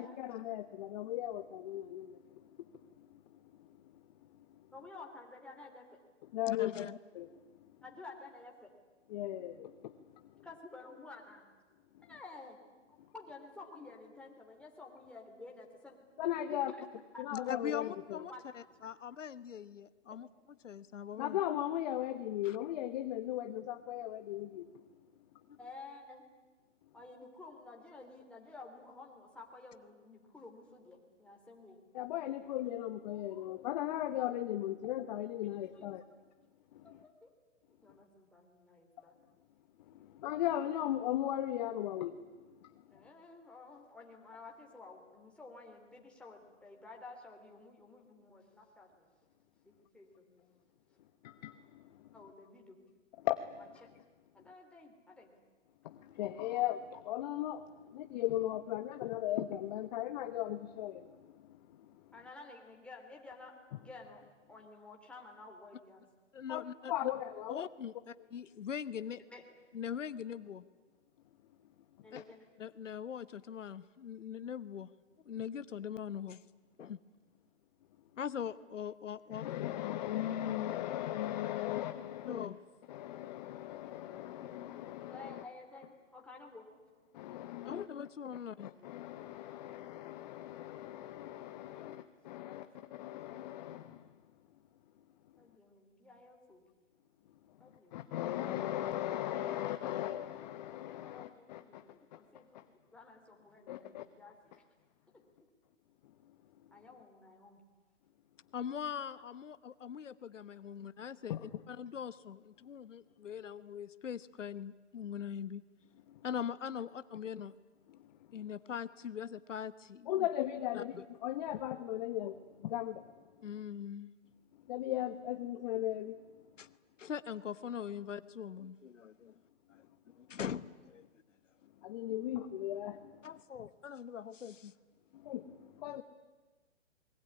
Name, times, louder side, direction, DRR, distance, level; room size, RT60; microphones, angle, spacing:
voice 1, 0.0-2.4 6.3-6.7 7.1-7.3 9.1-9.9 16.2-16.7 17.2-18.2 21.2-24.7 31.9-36.0 36.7-37.0 39.9-42.2 51.2-51.8 53.2-53.6 55.8-61.2 66.5-67.6 72.2-72.3 79.3-82.5 82.9-85.4 87.1-87.8 88.6-94.1 97.9-101.8 102.1-102.2 102.5-102.6 103.7-104.0 111.3-111.4 116.1-116.2 120.1-120.9 121.2-123.1 124.7-126.2 131.8-133.1 135.1-136.0, left 13 dB, 35° left, 10 dB, 1.0 m, -37 dB
voice 2, 4.7-6.0 7.8-8.7 10.4-11.4 12.0-12.6 13.1-16.0 16.4-16.9 17.1-17.2 18.3-18.4 25.6-26.2 26.9-31.8 35.8-36.2 36.8-37.3 37.8-39.1 42.9-49.1 49.7-50.4 52.1-52.8 53.8-53.9 54.3-55.3 62.1-64.2 64.5-66.1 69.3-69.4 72.0-72.4 85.1-86.7 92.5-92.7 95.4-96.6 97.6-97.9 99.5-100.0 101.0-102.6 102.9-104.4 105.1-105.2 106.7-107.6, left 3 dB, 5° left, 0 dB, 3.5 m, -52 dB
voice 3, 6.5-7.0 17.3-20.3 20.6-21.4 22.4-22.6 25.5-25.6 66.3-67.1 67.5-69.2 69.7-70.6 72.1-72.2 72.6-74.9 75.3-76.4 76.8-77.0 78.2-79.5 82.2-82.6 87.6-88.7 108.5-115.6 116.2-117.5 118.3-120.3 120.7-121.0 123.4-124.1 126.6-126.7 127.0-129.4 130.2-131.1 133.2-134.7 135.9-136.0, left 8 dB, 80° left, 15 dB, 1.2 m, -42 dB
27.5 x 21.5 x 9.8 m, 1.3 s
hypercardioid pair, 145°, 37 cm